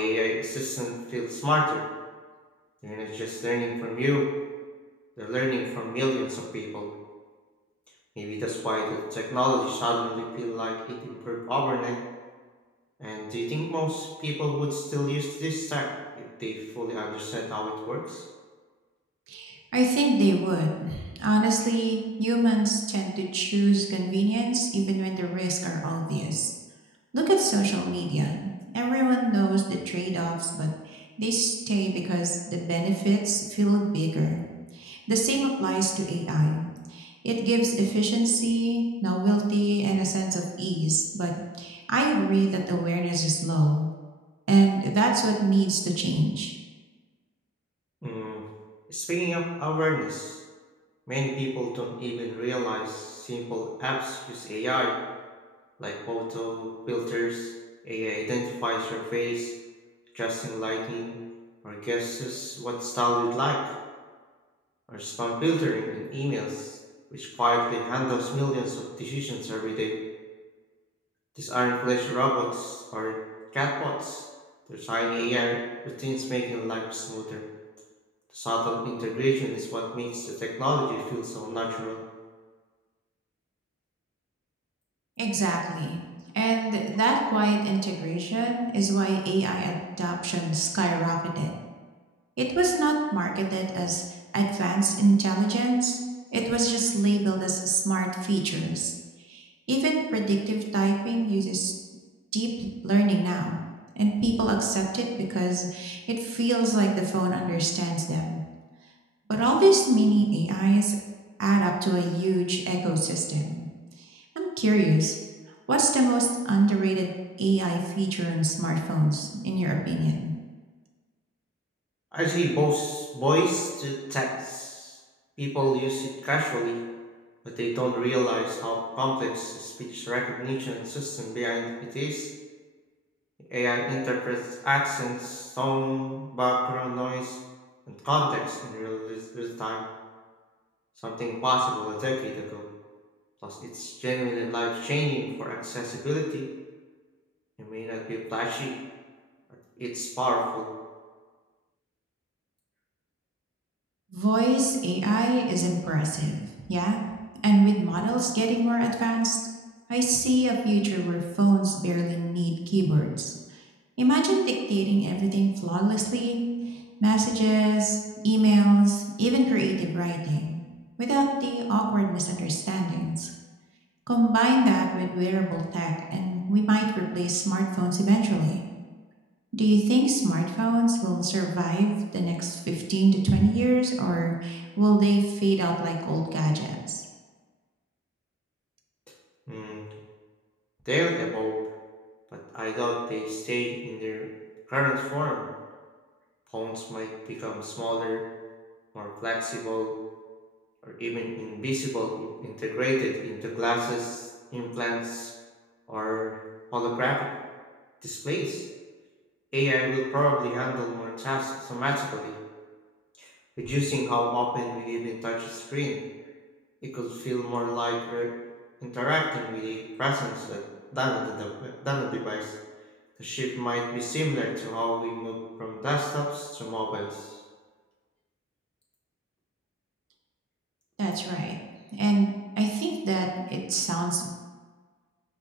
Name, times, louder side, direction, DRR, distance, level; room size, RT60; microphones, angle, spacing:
voice 1, 0.0-1.8 2.8-4.3 5.2-6.9 8.2-12.0 13.0-15.9 16.2-18.2 48.0-48.4 48.9-50.4 51.1-55.0 55.8-57.5 57.8-59.5 60.1-61.2 61.6-63.7 64.9-66.8 67.1-69.9 71.4-73.2 73.5-74.2 74.7-75.6 75.8-77.4 78.3-82.0 122.1-125.0 125.4-126.8 127.4-131.7 131.9-132.3 133.5-137.4 137.9-139.8 141.0-142.7 143.4-146.5 147.6-148.8 149.8-150.7 189.5-189.8 190.9-191.6 192.5-194.3 194.7-195.5 196.5-198.2 198.9-199.9 200.8-205.3 205.9-206.3 206.7-207.3 208.0-208.7 209.5-212.3 213.2-213.3 213.6-216.0 216.8-218.3 218.8-220.6 220.9-222.5 223.2-227.4, equal, 5° left, -4 dB, 0.5 m, -29 dB
voice 2, 19.3-26.5 27.1-34.4 34.7-41.3 41.6-43.9 44.5-46.5 85.2-86.0 86.3-91.6 92.4-94.0 94.3-96.0 96.3-98.9 99.3-101.7 102.3-103.6 104.0-108.4 109.3-111.0 111.4-113.7 114.4-115.2 115.7-117.1 117.4-120.3 154.1-156.4 156.7-157.0 157.4-159.4 159.9-163.3 164.0-166.4 166.7-168.0 168.2-170.6 171.0-173.3 174.1-178.6 179.6-187.0 231.0-231.6 232.0-232.3 232.6-234.3, right 2 dB, 80° right, 3 dB, 0.5 m, -24 dB
4.9 x 2.3 x 2.4 m, 1.4 s
head